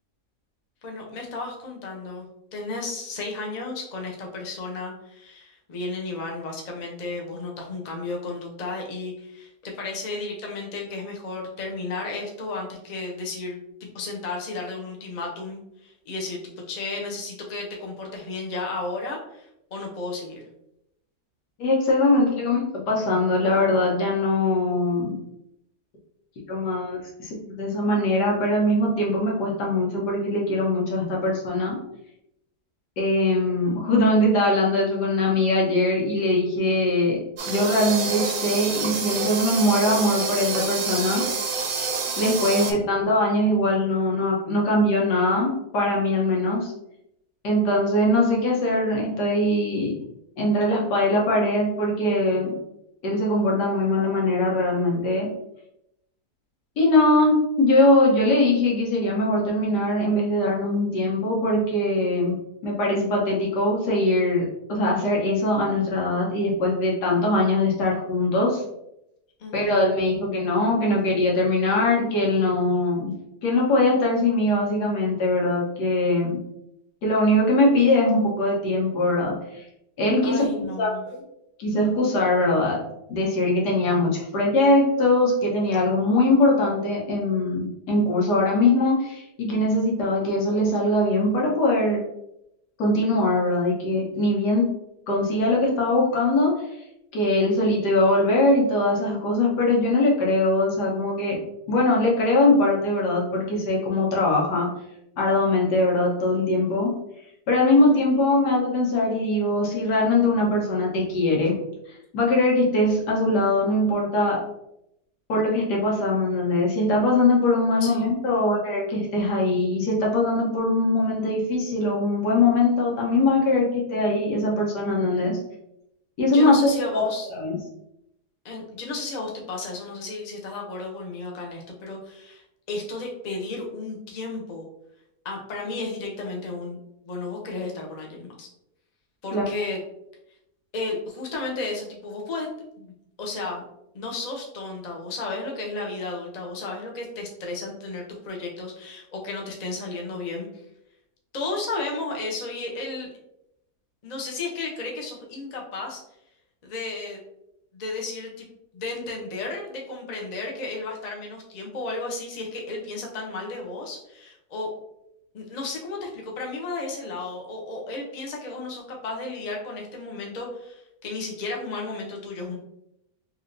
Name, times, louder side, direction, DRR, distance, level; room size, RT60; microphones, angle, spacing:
voice 1, 0.8-2.3 2.5-20.5 69.4-69.8 80.2-81.0 107.7-108.0 117.8-118.1 126.3-127.3 128.4-134.7 135.2-136.8 137.0-138.5 139.2-139.8 140.7-142.5 142.8-142.9 143.2-143.6 143.9-150.5 151.3-153.1 154.0-156.0 156.6-157.2 157.7-158.5 158.7-164.7 165.3-172.6, left 3 dB, 50° left, -1 dB, 0.5 m, -33 dB
voice 2, 21.6-25.2 26.5-31.8 33.0-37.2 37.5-41.2 42.2-46.7 47.4-49.9 50.4-52.5 53.0-55.3 56.8-68.6 69.5-73.1 73.4-76.4 77.0-79.6 80.0-80.5 80.8-81.2 81.6-82.8 83.1-92.0 92.8-94.6 95.1-96.6 97.1-101.4 101.7-104.7 105.2-106.9 107.5-111.5 112.1-114.4 115.3-125.4 126.2-127.6 139.3-139.4, left 2 dB, 90° left, -2 dB, 1.6 m, -21 dB
sound 1, 37.4-42.7, right 4 dB, 60° right, 0.7 m, -28 dB
4.2 x 2.7 x 2.6 m, 0.82 s
omnidirectional pair, 1.7 m